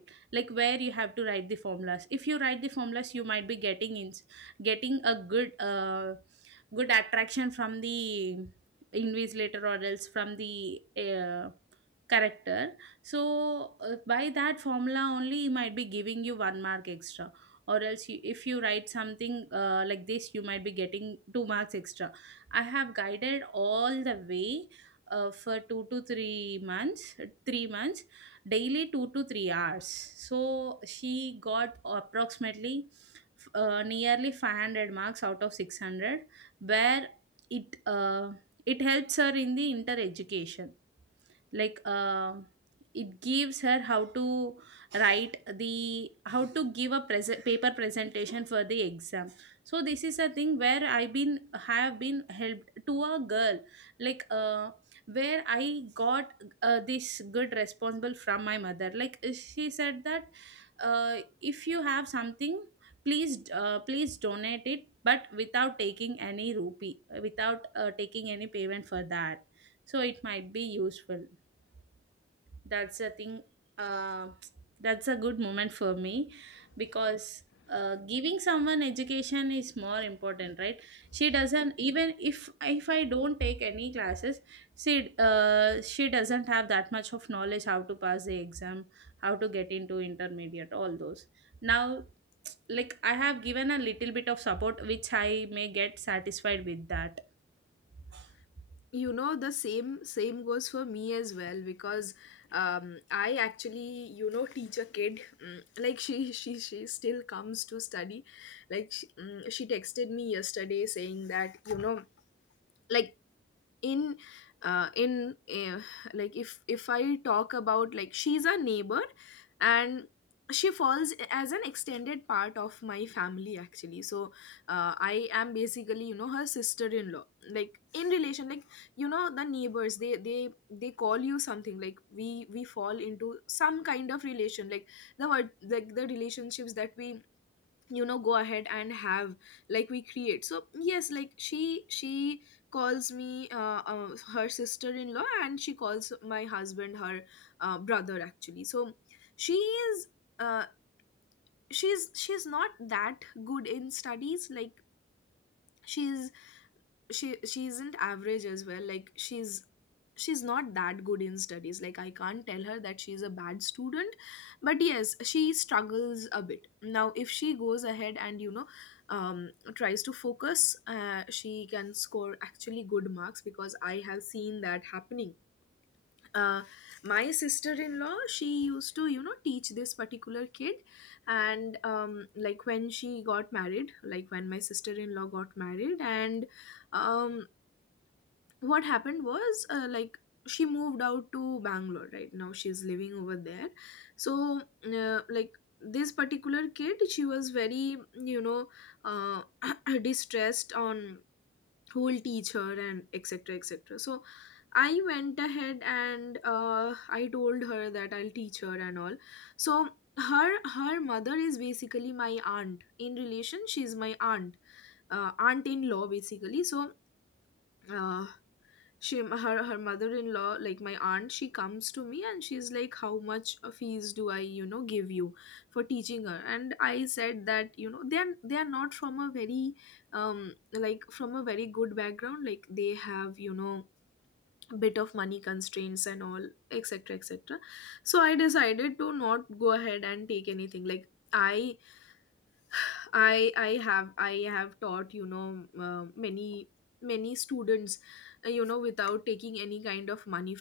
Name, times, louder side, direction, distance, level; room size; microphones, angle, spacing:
voice 1, 0.0-6.2 6.5-8.5 8.9-11.5 12.1-17.3 17.7-24.6 25.1-32.9 33.5-37.1 37.5-38.4 38.7-40.7 41.5-42.5 42.9-54.7 55.1-62.7 63.1-69.4 69.9-71.3 72.7-73.4 73.8-74.3 74.8-77.4 77.7-88.8 89.2-91.2 91.6-92.0 92.5-97.1 98.1-98.3, right 4 dB, 70° right, 0.8 m, -32 dB
voice 2, 98.9-112.0 112.9-113.1 113.8-120.1 120.5-137.2 137.9-142.4 142.7-148.9 149.4-150.0 150.4-150.7 151.7-154.7 155.8-156.6 157.1-159.6 160.2-175.3 176.3-187.5 188.6-190.1 190.5-195.5 195.8-201.2 201.9-216.9 217.8-218.4 219.0-233.8 234.7-241.0 241.3-242.0 242.7-246.6 247.0-250.6, left 7 dB, 75° left, 0.3 m, -33 dB
10.5 x 4.1 x 3.9 m
head